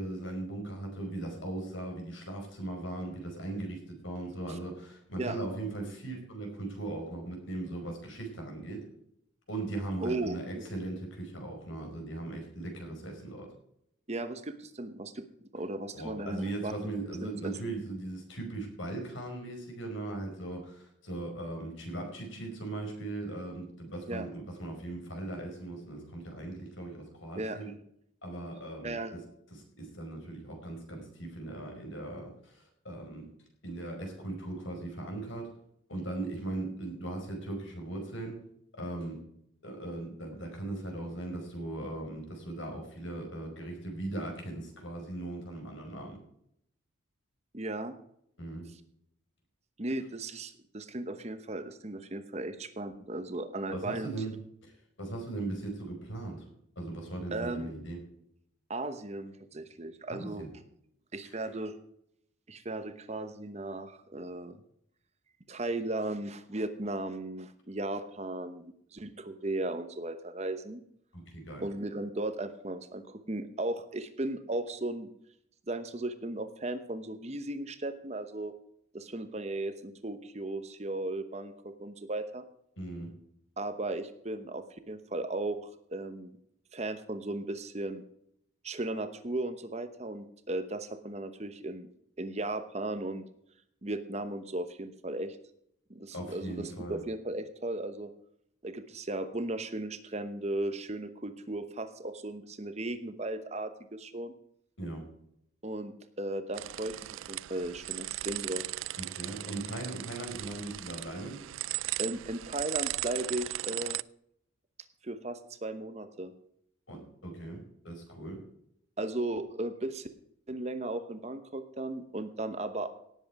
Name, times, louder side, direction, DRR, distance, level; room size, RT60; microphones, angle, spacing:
voice 1, 0.0-8.9 9.5-13.5 15.9-27.7 28.2-29.2 29.5-33.3 33.6-35.5 35.9-38.4 38.7-39.2 39.6-46.2 48.4-48.6 53.7-54.4 54.6-56.5 56.7-58.0 60.1-60.5 61.3-61.5 71.1-71.6 82.8-83.1 96.1-97.0 104.8-105.1 109.0-111.4 116.9-118.4, right 2 dB, 75° left, 2 dB, 5.0 m, -39 dB
voice 2, 10.0-10.7 14.1-15.2 15.5-16.9 17.2-17.5 24.1-24.3 27.3-27.6 28.8-29.1 47.5-47.9 49.8-54.1 57.3-57.7 58.7-60.5 61.1-61.7 62.5-64.6 65.5-70.8 71.6-75.1 75.7-78.5 78.9-82.4 83.6-86.4 86.7-88.0 88.6-91.9 92.2-93.2 93.8-95.4 95.9-98.1 98.6-104.3 105.6-107.0 107.3-108.6 112.0-114.0 115.0-116.3 119.0-120.1 120.5-122.9, right 2 dB, 35° right, 10 dB, 1.0 m, -36 dB
sound 1, 106.5-114.0, right 16 dB, 80° right, 0.4 m, -37 dB
17.5 x 8.0 x 4.8 m, 0.73 s
head